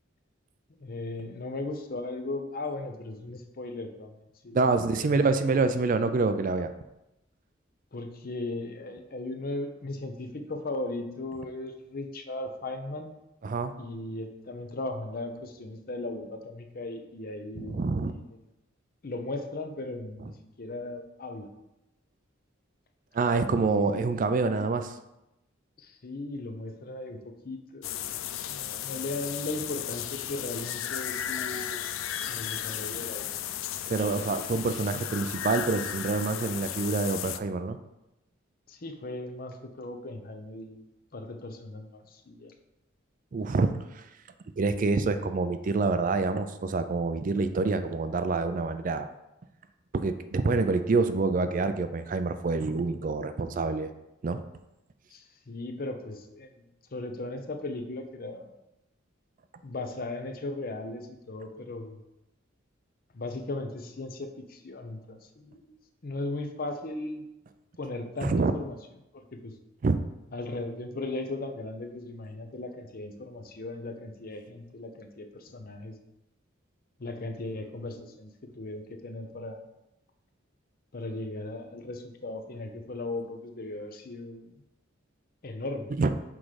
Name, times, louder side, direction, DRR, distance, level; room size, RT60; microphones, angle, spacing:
voice 1, 0.8-5.3 7.9-13.1 13.8-18.3 19.0-21.5 23.5-24.1 25.8-27.2 27.4-28.2 28.5-31.9 32.3-33.4 38.7-40.8 41.1-42.5 55.1-56.5 56.9-58.5 59.6-62.0 63.1-65.7 66.0-67.2 67.8-68.8 69.1-69.5 70.3-75.9 77.0-79.6 80.9-84.5 85.4-85.9, left 2 dB, 50° left, 6 dB, 0.7 m, -37 dB
voice 2, 4.5-6.7 13.4-13.7 17.6-18.1 23.1-24.9 33.9-37.8 43.3-44.0 44.6-49.1 49.9-53.9 54.2-54.4 68.2-68.5 69.8-70.1 86.0-86.1, right 3 dB, 45° right, 10 dB, 0.4 m, -27 dB
sound 1, 27.8-37.4, left 11 dB, 85° left, 0.4 m, -35 dB
6.1 x 3.7 x 4.8 m, 0.91 s
head